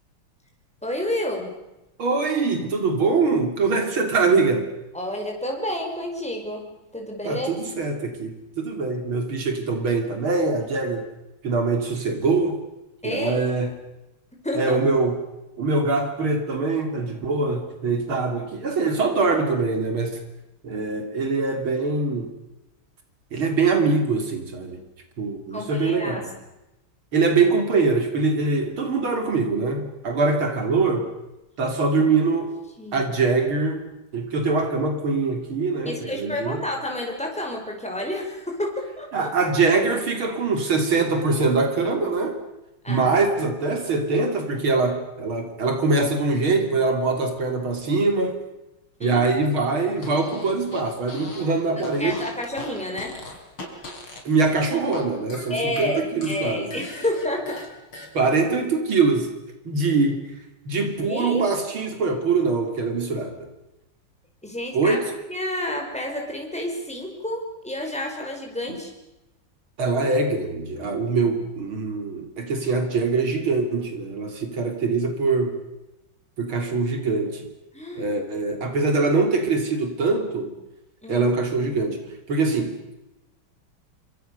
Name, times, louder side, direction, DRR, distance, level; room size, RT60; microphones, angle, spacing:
voice 1, 0.8-1.5 4.9-7.5 13.0-13.4 14.4-14.8 25.5-26.2 32.1-32.2 32.8-33.1 35.9-39.3 42.8-43.1 49.0-49.2 51.8-53.2 55.5-57.7 61.1-61.4 64.4-65.0 65.3-68.9 77.7-78.2 81.0-81.3, left 1 dB, 5° left, 1 dB, 5.5 m, -30 dB
voice 2, 2.0-4.7 7.2-11.1 11.4-12.6 13.0-13.7 14.5-15.2 15.6-20.2 20.6-22.3 23.3-24.8 25.2-26.3 27.1-31.1 31.6-32.5 32.9-33.9 34.1-36.6 39.1-42.4 42.9-48.4 49.0-52.2 54.3-56.8 58.1-59.3 59.7-60.2 60.7-63.5 64.7-65.0 69.8-75.5 76.4-77.5 78.0-80.5 81.1-82.0 82.3-82.8, right 3 dB, 80° right, 5 dB, 3.9 m, -23 dB
Fart, 50.0-51.5 51.8-55.0 55.3-58.1, left 2 dB, 90° left, 5.4 m, -40 dB
26.5 x 26.0 x 6.8 m, 0.96 s
omnidirectional pair, 2.3 m